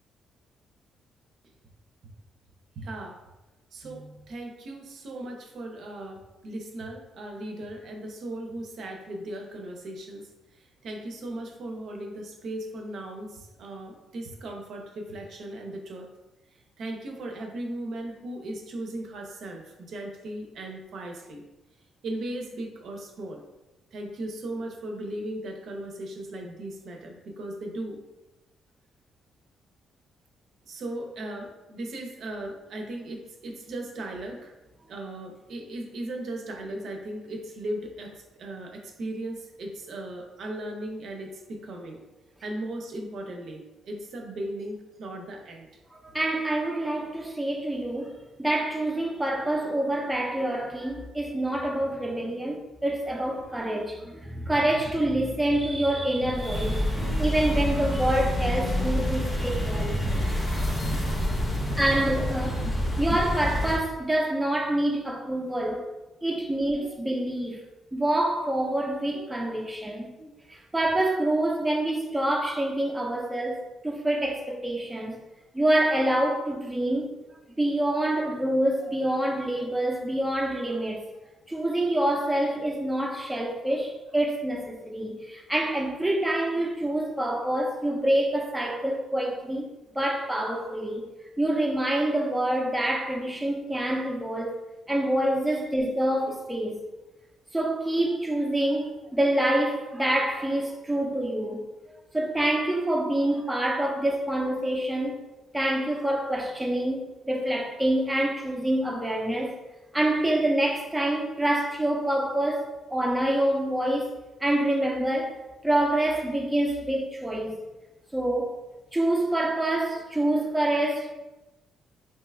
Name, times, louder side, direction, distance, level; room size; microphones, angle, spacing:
voice 1, 2.8-3.2 3.7-16.1 16.8-21.4 22.0-23.4 23.9-28.0 30.7-34.5 34.9-42.0 42.4-45.7 56.2-56.3 59.9-60.2 60.8-61.0 61.5-62.1 62.6-62.8 63.1-63.2 66.5-67.0 69.1-69.2 69.9-70.3, right 1 dB, 65° right, 0.5 m, -37 dB
voice 2, 45.9-60.0 61.8-62.6 63.0-65.9 66.2-67.6 67.9-70.1 70.5-75.2 75.5-77.1 77.6-81.0 81.5-91.1 91.4-94.6 94.9-96.9 97.5-101.7 102.1-105.2 105.5-109.6 109.9-114.2 114.4-117.6 118.1-118.6 118.9-121.1, right 1 dB, 10° right, 0.4 m, -26 dB
sound 1, 56.3-63.8, equal, 30° left, 0.7 m, -27 dB
2.8 x 2.3 x 3.3 m
cardioid pair, 90°, 0 cm